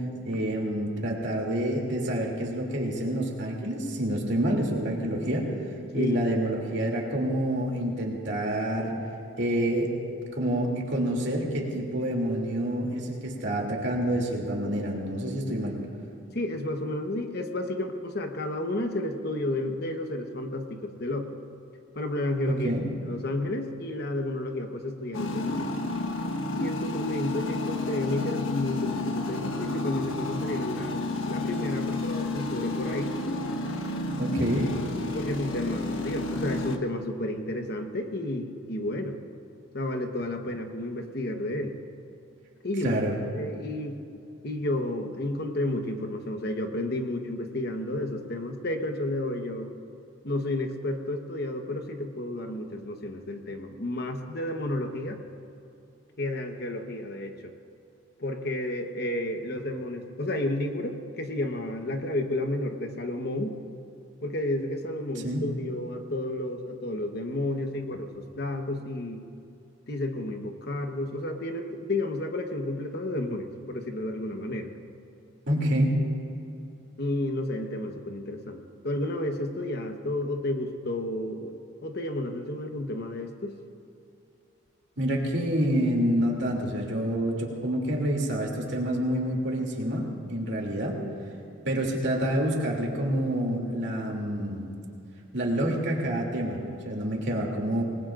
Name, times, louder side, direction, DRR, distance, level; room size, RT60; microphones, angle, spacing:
voice 1, 0.3-5.5 5.9-8.9 9.4-10.0 10.3-15.7 22.5-22.9 34.2-34.7 42.8-43.2 65.2-65.5 75.5-76.0 85.0-90.0 90.3-90.9 91.6-94.6 95.3-97.8, right 1 dB, 55° right, 0 dB, 2.7 m, -27 dB
voice 2, 16.3-21.3 21.9-22.7 23.1-25.7 26.5-33.2 35.1-39.2 39.7-41.8 42.6-44.0 44.4-49.7 50.2-55.2 56.2-57.5 58.2-63.6 64.2-69.2 69.9-74.7 77.0-81.5 81.8-83.6, left 1 dB, 50° left, 5 dB, 1.1 m, -31 dB
sound 1, 25.1-36.8, left 2 dB, 80° left, 1.3 m, -31 dB
26.5 x 20.0 x 2.5 m, 2.6 s
head